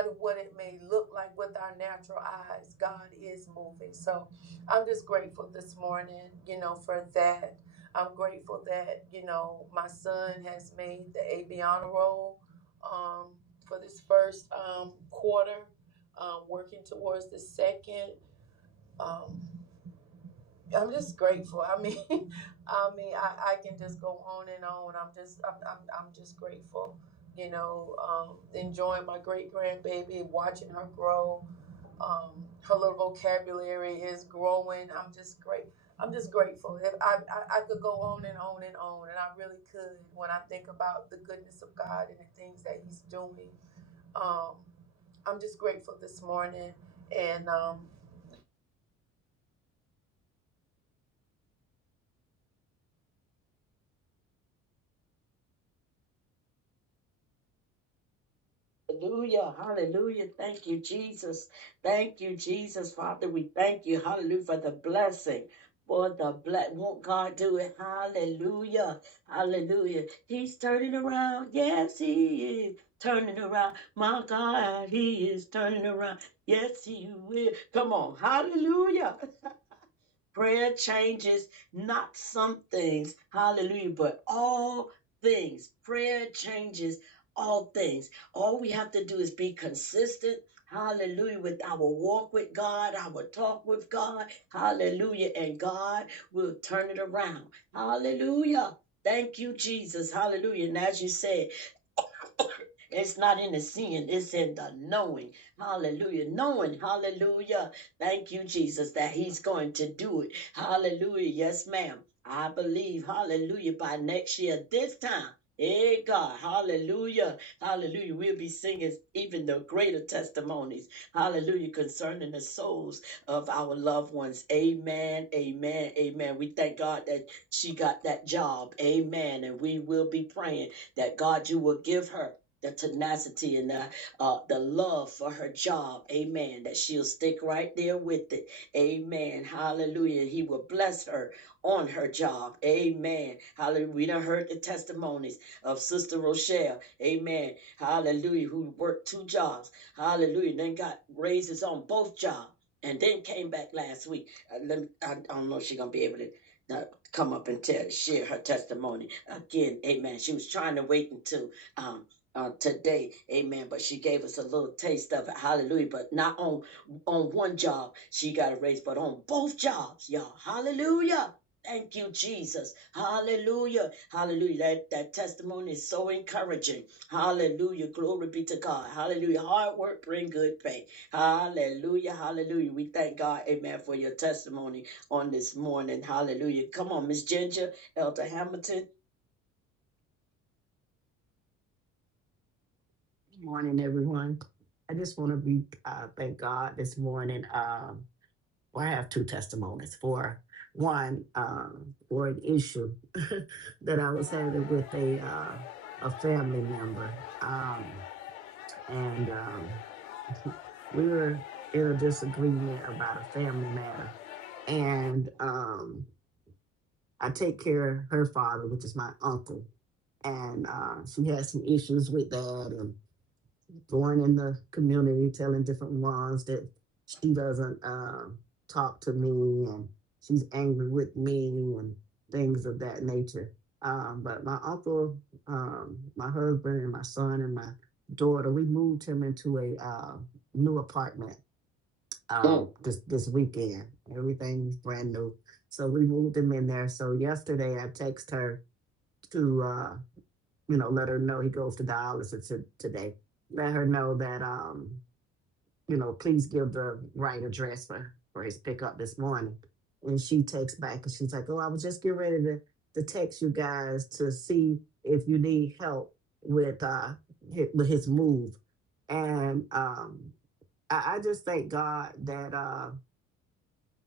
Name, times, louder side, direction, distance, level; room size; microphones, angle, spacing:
voice 1, 0.0-13.4 13.6-15.7 16.2-18.1 18.9-20.3 20.7-27.1 27.3-35.6 36.0-44.6 45.2-48.4, right 9 dB, 40° right, 1.3 m, -34 dB
voice 2, 58.9-72.7 73.0-79.5 80.3-84.8 85.2-90.4 90.7-98.7 99.0-101.7 102.1-112.0 112.2-115.3 115.6-132.3 132.6-152.5 152.8-156.3 156.7-162.0 162.3-171.3 171.6-188.9 242.4-242.6, right 4 dB, 70° right, 1.2 m, -30 dB
voice 3, 193.3-194.4 194.9-198.0 198.7-205.7 206.0-208.0 208.7-209.8 210.3-210.5 210.9-211.4 211.7-214.1 214.7-216.1 217.2-219.7 220.2-222.9 223.7-226.7 227.2-228.4 228.7-229.9 230.2-232.0 232.3-233.5 233.8-235.2 235.5-237.7 238.2-240.3 240.5-241.4 242.3-248.6 249.3-250.0 250.7-253.1 253.5-255.0 255.9-259.6 260.0-262.6 262.9-264.8 265.0-266.1 266.4-268.5 269.1-270.3 270.9-273.0, right 5 dB, 10° right, 0.5 m, -30 dB
sound 1, 204.2-215.1, left 11 dB, 80° left, 0.6 m, -44 dB
5.1 x 2.4 x 3.7 m
figure-of-eight pair, 55°, 40 cm